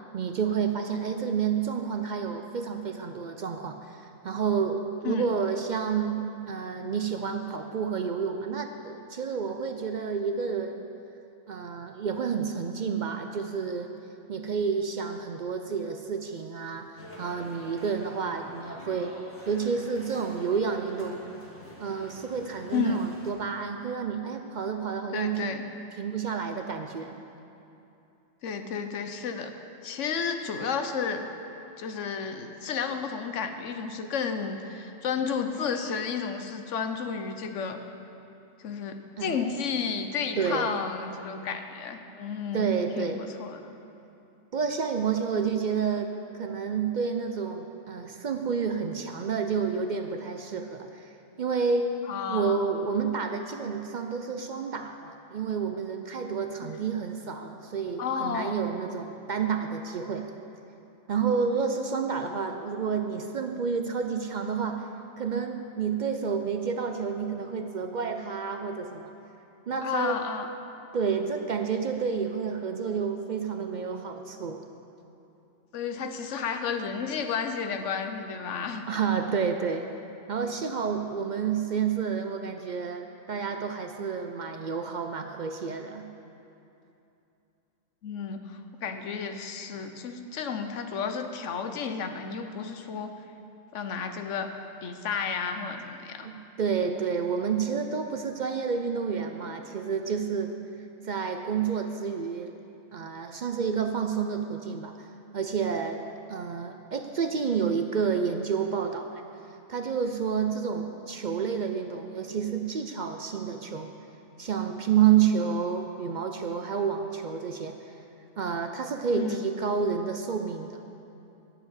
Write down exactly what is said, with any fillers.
你就会发现，哎，这里面状况它有非常非常多的状况。然后如嗯。果像呃你喜欢跑步和游泳嘛，那其实我会觉得一个人呃也会很沉浸吧，就是你可以想很多自己的事情啊，然后你一个人的话，你也会，尤其是这种有氧运动，呃是会产生那种嗯。多巴胺，会让你哎跑着跑着好像对对。停停不下来的感觉。对对对，是的，其实主要是就是这两种不同感觉，一种是更专注自身，一种是专注于这个就是竞嗯，技对抗对这种感觉，嗯，挺不对对。错的。不过像羽毛球，我就觉得可能对那种呃胜负欲很强的就有点不太适合，因为啊，我我们打的基本上都是双打嘛，因为我们人太多，场地很少，所以很难有哦，那种单打的机会。然后如果是双打的话，如果你胜负欲超级强的话，可能你对手没接到球，你可能会责怪他或者什么，那啊他啊。对这感觉就对以后的合作就非常的没有好处。所以它其实还和人际关系有点关系，对吧？啊，对对，然后幸好我们实验室的人，我感觉大家都还是蛮友好、蛮和谐的。嗯，我感觉也是，就是这种它主要是调剂一下嘛，你又不是说要拿这个比赛呀或者怎么样。对对，我们其实都不是专业的运动员嘛，其实就是在工作之余，呃，算是一个放松的途径吧。而且，呃，哎，最近有一个研究报道，哎，他就是说这种球类的运动，尤其是技巧性的球，像乒乓球、羽毛球还有网球这些，呃，它是可以嗯。提高人的寿命的。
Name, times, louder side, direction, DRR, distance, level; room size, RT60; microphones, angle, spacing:
voice 1, 0.1-10.9 11.5-13.9 14.3-19.2 19.5-21.3 21.8-25.6 26.0-27.2 39.2-39.5 40.4-40.7 42.5-43.2 44.5-51.1 51.4-51.9 52.3-60.3 61.1-64.9 65.2-69.2 69.7-70.2 70.9-74.7 78.9-79.9 80.3-86.1 96.2-100.6 101.0-102.6 102.9-105.1 105.3-109.2 109.7-113.9 114.4-117.9 118.4-120.8, right 6 dB, 55° right, 6 dB, 0.5 m, -29 dB
sound 1, 17.0-23.3, equal, 10° left, 1.5 m, -48 dB
voice 2, 22.7-23.1 25.1-25.6 28.4-29.5 29.8-31.3 31.8-37.8 38.6-43.6 52.1-52.7 56.6-56.7 58.0-58.6 69.8-70.5 75.7-78.9 88.0-93.1 93.7-94.5 94.8-96.3 119.2-119.4, left 6 dB, 75° left, 7 dB, 1.1 m, -32 dB
10.0 x 7.0 x 8.1 m, 2.8 s
omnidirectional pair, 1.3 m